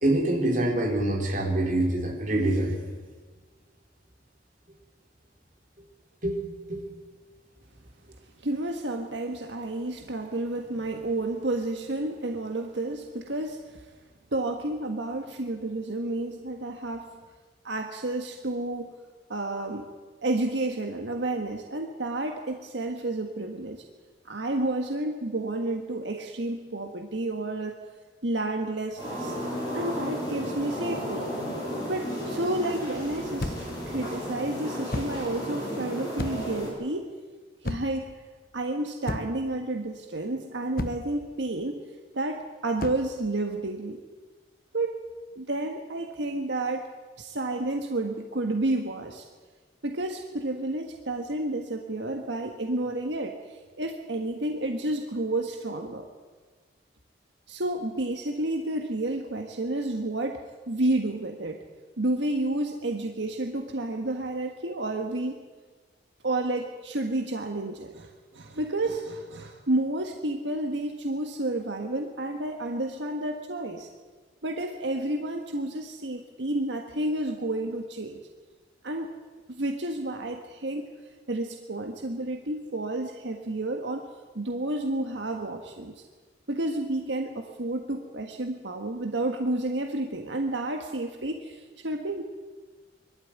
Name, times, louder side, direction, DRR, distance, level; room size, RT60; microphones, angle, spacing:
voice 1, 0.0-2.8 6.2-6.4 6.7-6.8, right 1 dB, 45° right, -1 dB, 4.1 m, -25 dB
voice 2, 8.4-13.8 14.3-17.1 17.6-18.9 19.3-19.9 20.2-23.8 24.2-27.8 28.2-29.3 29.7-31.2 31.9-33.5 33.9-37.1 37.6-38.2 38.5-41.8 42.1-44.0 44.7-45.0 45.3-46.9 47.2-49.3 49.8-56.1 57.5-61.6 62.0-65.4 66.2-73.9 74.4-78.2 78.8-79.1 79.6-80.9 81.3-84.1 84.3-86.0 86.5-92.2, right 2 dB, 85° right, 4 dB, 1.5 m, -30 dB
Tai O ppl preparing dinner, 29.0-36.7, equal, 20° left, 7.9 m, -33 dB
sound 1, 33.4-33.8 34.9-35.2 36.2-36.6 37.6-38.1 39.0-39.5 40.8-41.1 42.8-43.1, left 1 dB, 55° left, 1.1 m, -33 dB
23.5 x 12.5 x 9.5 m, 1.4 s
head